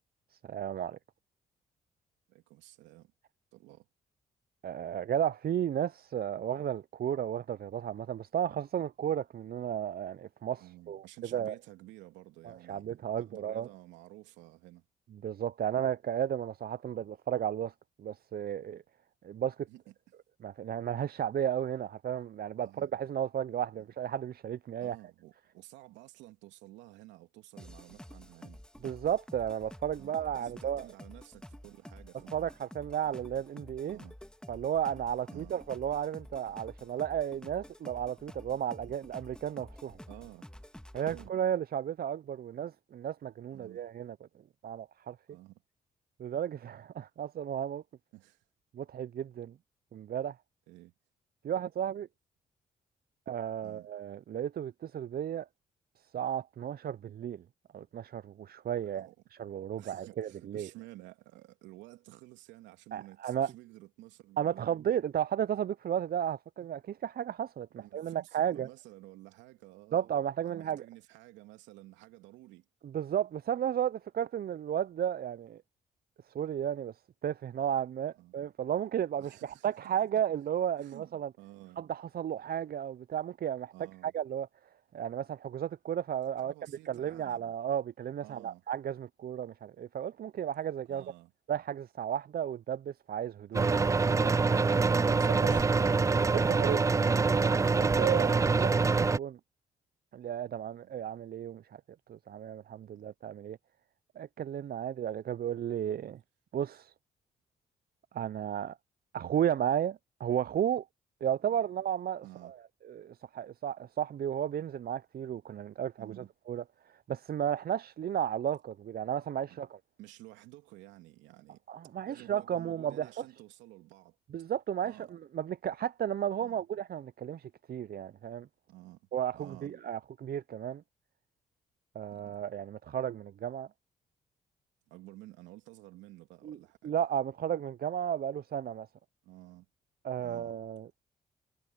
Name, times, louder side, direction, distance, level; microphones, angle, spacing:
voice 1, 0.4-1.0 4.6-11.0 11.3-11.6 12.4-13.7 15.2-17.7 18.0-18.8 19.2-19.7 20.4-25.0 28.8-30.9 32.3-34.0 34.5-40.0 40.9-44.2 44.6-45.2 46.2-47.8 48.7-49.5 49.9-50.4 51.4-52.1 53.3-55.5 56.1-57.4 57.7-59.1 59.4-60.7 62.9-63.5 64.4-68.7 69.9-70.8 72.8-75.6 76.3-76.9 77.2-81.3 81.8-83.7 84.0-84.5 84.9-86.5 86.8-91.0 91.5-94.5 95.4-95.6 96.3-96.9 97.8-99.4 100.1-101.8 102.1-103.6 104.2-106.2 106.5-106.9 108.1-108.8 109.1-110.9 111.2-112.6 112.9-119.8 121.7-123.2 124.3-128.5 129.1-130.8 131.9-133.7 136.4-136.6 136.8-138.9 140.0-141.0, right 10 dB, 55° right, 0.8 m, -33 dB
voice 2, 2.3-3.1 3.5-3.9 10.6-12.9 13.2-14.8 19.7-19.9 22.6-22.9 23.8-23.9 24.8-28.6 30.0-32.5 33.9-34.1 35.3-35.6 38.9-39.0 40.1-40.4 41.0-41.3 43.5-43.8 45.3-45.6 48.1-48.4 50.7-50.9 53.6-53.9 58.8-59.1 59.8-64.8 67.8-70.1 70.4-72.7 78.2-78.3 79.2-80.0 80.8-81.1 81.4-81.8 83.7-84.1 86.4-87.4 88.2-88.6 90.8-91.3 94.9-96.0 100.8-100.9 102.9-103.1 111.5-111.6 112.2-112.5 116.0-116.3 119.5-119.6 120.0-121.6 122.0-124.2 124.8-125.1 126.4-126.6 128.7-129.0 129.3-129.7 132.1-132.2 134.9-136.9 139.2-139.7 140.2-140.5, right 18 dB, 75° right, 3.2 m, -52 dB
sound 1, 27.6-41.3, equal, 5° left, 2.4 m, -50 dB
sound 2, 93.5-99.2, right 4 dB, 15° right, 0.3 m, -25 dB
hypercardioid pair, 40°, 19 cm